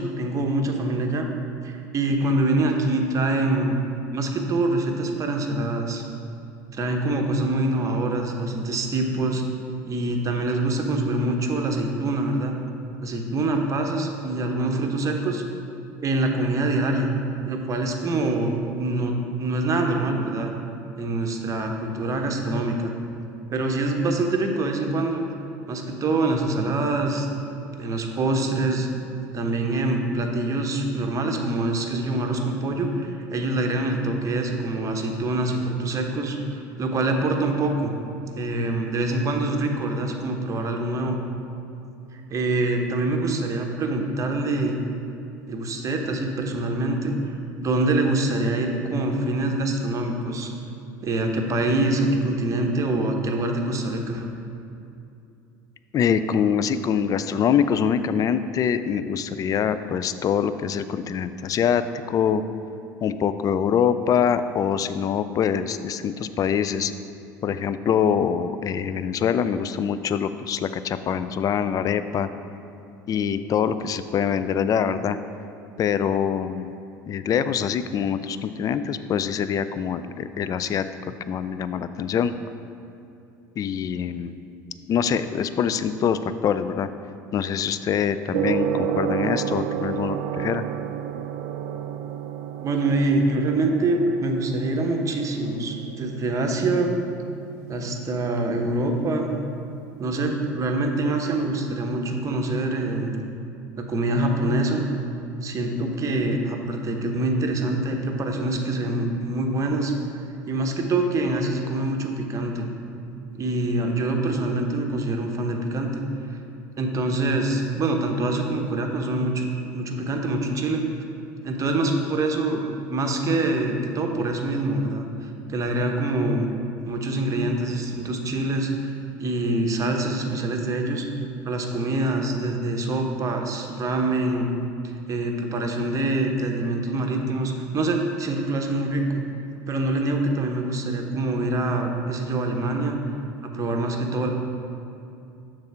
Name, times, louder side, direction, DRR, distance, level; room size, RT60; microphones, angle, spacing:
voice 1, 0.2-1.3 1.6-3.8 4.1-6.0 6.7-9.4 9.9-12.6 13.0-15.4 16.0-17.1 17.4-20.5 21.0-22.9 23.5-25.3 25.7-28.9 29.3-37.9 38.3-41.2 42.1-44.8 45.5-50.5 51.0-54.3 92.6-96.9 97.7-99.3 100.0-103.1 103.8-104.8 105.4-109.9 110.5-112.7 113.3-116.0 116.8-119.5 119.7-121.0 121.4-122.6 122.9-126.5 126.8-128.9 129.2-131.0 131.4-134.5 135.1-139.2 139.7-143.0 143.4-144.3, right 2 dB, 35° right, 3 dB, 0.9 m, -25 dB
voice 2, 55.9-62.4 63.0-66.9 67.4-72.3 73.1-75.2 75.8-76.7 77.1-82.3 83.6-84.4 84.9-86.9 87.3-90.6, left 7 dB, 35° left, 12 dB, 0.3 m, -24 dB
Gong, 88.3-100.3, right 9 dB, 70° right, 0.4 m, -32 dB
7.0 x 3.4 x 5.7 m, 2.7 s
hypercardioid pair, 80°, 10 cm